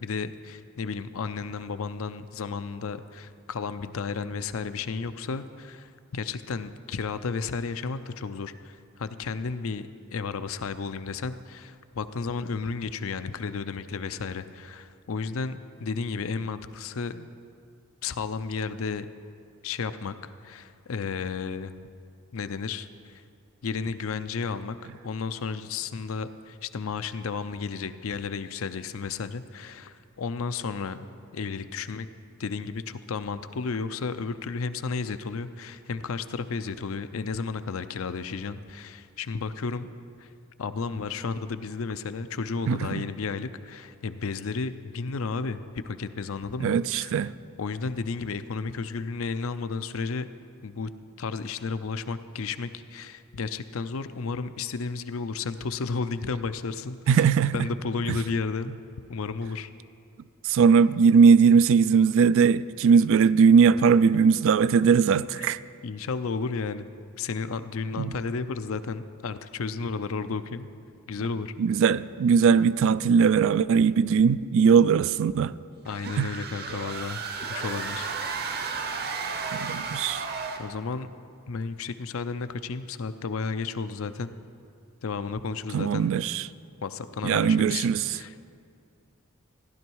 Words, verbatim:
Bir de ne bileyim annenden babandan zamanında kalan bir dairen vesaire bir şeyin yoksa gerçekten kirada vesaire yaşamak da çok zor. Hadi kendin bir ev araba sahibi olayım desen baktığın zaman ömrün geçiyor yani kredi ödemekle vesaire. O yüzden dediğin gibi en mantıklısı sağlam bir yerde şey yapmak, eee, ne denir? Yerini güvenceye almak. Ondan sonrasında işte maaşın devamlı gelecek, bir yerlere yükseleceksin vesaire. Ondan sonra evlilik düşünmek dediğin gibi çok daha mantıklı oluyor. Yoksa öbür türlü hem sana eziyet oluyor hem karşı tarafa eziyet oluyor. E ne zamana kadar kirada yaşayacaksın? Şimdi bakıyorum ablam var şu anda da bizde mesela çocuğu oldu daha yeni bir aylık. E bezleri bin lira abi bir paket bez anladın mı? Evet işte. O yüzden dediğin gibi ekonomik özgürlüğünü eline almadığın sürece bu tarz işlere bulaşmak, girişmek gerçekten zor. Umarım istediğimiz gibi olur. Sen Tosyalı Holding'den başlarsın. Ben de Polonya'da bir yerden. Umarım olur. Sonra yirmi yedi yirmi sekizimizde de ikimiz böyle düğünü yapar birbirimizi davet ederiz artık. İnşallah olur yani. Senin an- düğününü Antalya'da yaparız zaten. Artık çözdün oraları orada okuyun. Güzel olur. Güzel güzel bir tatille beraber iyi bir düğün iyi olur aslında. Aynen öyle kanka valla. Hoş olabilir. Tamamdır. O zaman ben yüksek müsaadenle kaçayım. Saat de bayağı geç oldu zaten. Devamında konuşuruz zaten. Tamamdır. WhatsApp'tan Yarın haberleşiriz. görüşürüz.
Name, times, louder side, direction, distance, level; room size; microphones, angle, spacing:
voice 1, 0.0-17.3 18.0-19.1 19.6-21.7 22.3-23.2 23.6-31.1 31.3-32.1 32.4-39.9 40.2-40.3 40.6-47.2 47.6-50.3 50.6-50.9 51.2-57.2 57.5-58.7 59.1-59.7 65.4-65.5 65.8-66.9 67.1-70.7 71.1-71.5 75.9-77.2 77.5-78.1 80.6-81.1 81.5-84.3 85.0-86.1 86.8-88.5, left 4 dB, 70° left, 0.5 m, -33 dB
voice 2, 42.7-43.0 46.6-47.3 57.1-57.6 60.4-65.6 68.0-68.1 71.6-75.5 76.2-76.3 79.5-80.3 85.7-86.4 87.2-88.0, right 6 dB, 65° right, 0.3 m, -20 dB
sound 1, 75.9-80.8, right 5 dB, 50° right, 0.8 m, -33 dB
15.0 x 11.0 x 4.7 m
head